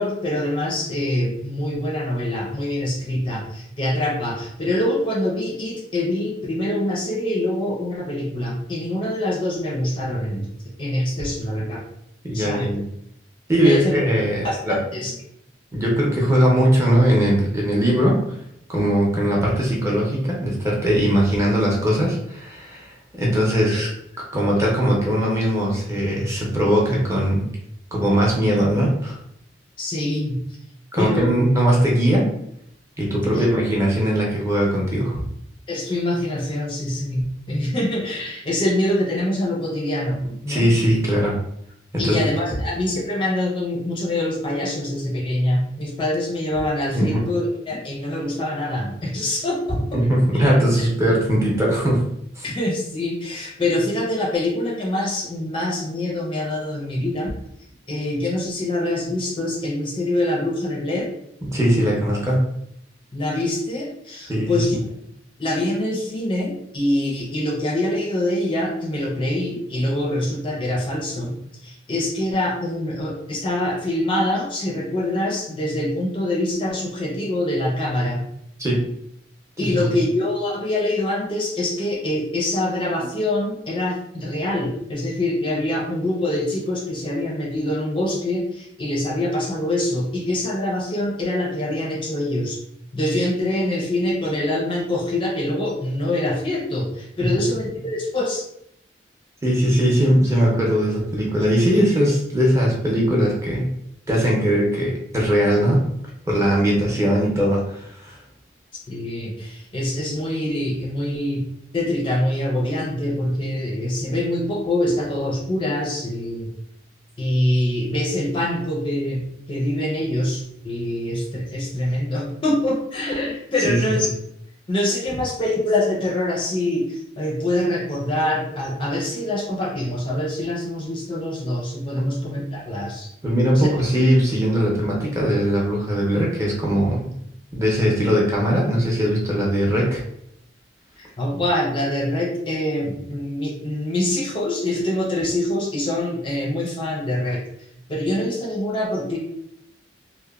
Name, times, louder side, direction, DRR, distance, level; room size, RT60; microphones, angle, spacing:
voice 1, 0.0-10.5 10.8-11.8 12.3-12.7 13.6-13.9 14.4-15.1 23.7-23.8 29.8-30.4 31.0-31.3 33.3-33.5 35.7-40.7 42.0-50.0 50.3-50.5 52.4-57.4 57.9-61.1 63.1-64.8 65.4-71.3 71.6-78.2 79.6-92.6 92.9-98.5 108.9-111.4 111.7-116.5 117.2-119.2 119.5-124.1 124.7-133.1 133.6-133.7 141.0-147.4 147.9-149.2, left 1 dB, 30° left, -2 dB, 0.5 m, -24 dB
voice 2, 12.2-12.8 13.5-14.8 15.7-18.2 18.7-23.9 24.3-27.5 27.9-29.2 30.9-32.3 33.0-35.2 40.5-41.4 41.9-42.3 46.9-47.1 49.9-52.0 52.4-52.5 61.5-62.5 64.3-64.6 78.6-78.8 79.6-79.7 99.4-103.7 104.1-105.9 106.2-108.2 123.6-123.8 133.2-137.1 137.5-140.0, equal, 15° right, -4 dB, 0.6 m, -20 dB
2.8 x 2.0 x 2.3 m, 0.74 s
head